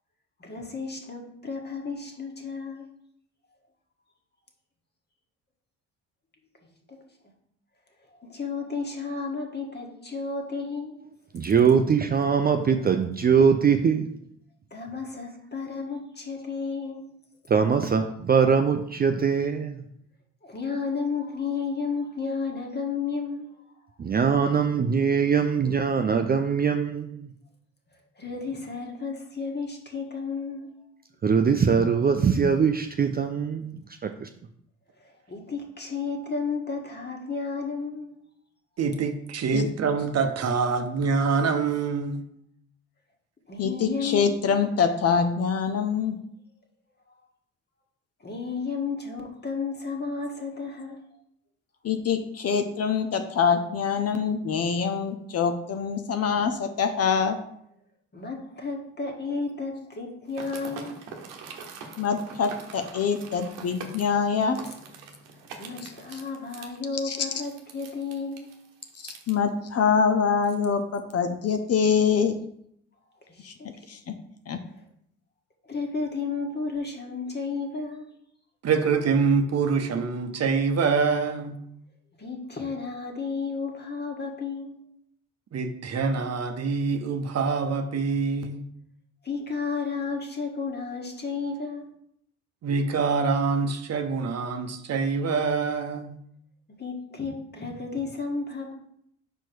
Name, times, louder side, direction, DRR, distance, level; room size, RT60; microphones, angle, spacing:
voice 1, 0.4-2.9 6.9-7.0 8.2-10.9 14.7-17.0 20.4-23.5 28.1-30.7 35.0-38.1 43.5-44.3 48.2-51.0 58.1-61.0 65.6-68.5 73.3-73.5 75.6-78.1 82.2-84.7 89.2-91.9 96.8-98.7, left 4 dB, 30° left, 2 dB, 1.7 m, -32 dB
voice 2, 11.3-14.2 17.5-19.8 24.0-27.3 31.2-34.3, right 6 dB, 25° right, 6 dB, 0.5 m, -22 dB
voice 3, 38.8-42.2 78.6-81.6 85.5-88.6 92.6-96.2, right 5 dB, 45° right, 6 dB, 0.8 m, -25 dB
voice 4, 43.6-46.2 51.8-57.4 62.0-64.6 65.8-65.9 67.0-67.2 69.0-72.4 73.4-73.5 73.9-74.0 74.5-74.6, left 6 dB, 45° left, 7 dB, 0.7 m, -25 dB
sound 1, 60.3-69.3, right 5 dB, 80° right, 1.0 m, -43 dB
5.4 x 4.5 x 4.6 m, 0.72 s
hypercardioid pair, 60°, 35 cm